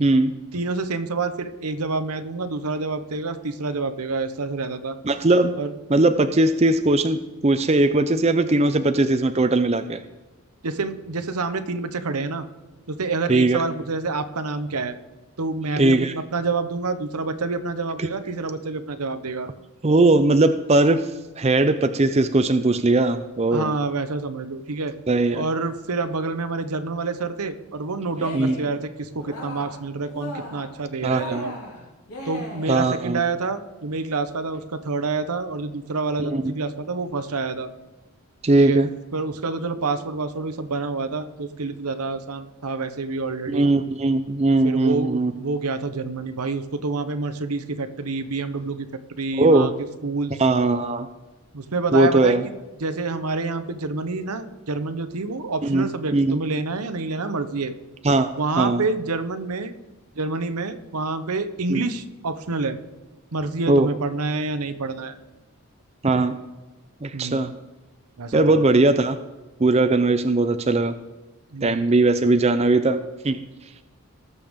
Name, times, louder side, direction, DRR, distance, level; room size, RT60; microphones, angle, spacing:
voice 1, 0.0-0.4 5.0-5.5 5.9-10.0 13.3-13.6 15.8-16.1 19.8-21.1 21.4-23.7 25.1-25.4 28.3-28.6 31.0-31.4 32.7-33.2 36.2-36.4 38.4-38.9 43.5-45.3 49.4-49.7 50.4-51.1 51.9-52.4 55.6-55.8 56.1-56.4 58.0-58.3 58.6-58.8 61.7-61.8 63.7-63.9 66.0-66.3 67.0-67.5 68.3-69.2 69.6-70.9 71.6-73.0 73.2-73.4, right 2 dB, 30° right, 9 dB, 0.5 m, -19 dB
voice 2, 0.5-5.0 5.6-5.7 10.6-12.5 12.9-15.0 15.4-19.5 23.5-24.9 25.3-31.5 32.3-37.7 38.6-38.8 39.1-43.6 44.6-50.4 51.5-52.5 52.8-57.7 58.4-59.7 60.1-62.8 63.3-65.2 67.1-67.5 68.2-68.6 71.5-71.9, right 3 dB, 85° right, 10 dB, 0.9 m, -28 dB
Cheering, 28.1-28.8 29.1-29.8 30.1-30.8 31.1-32.9, equal, 90° left, 3.9 m, -37 dB
19.0 x 6.9 x 3.6 m, 1.1 s
head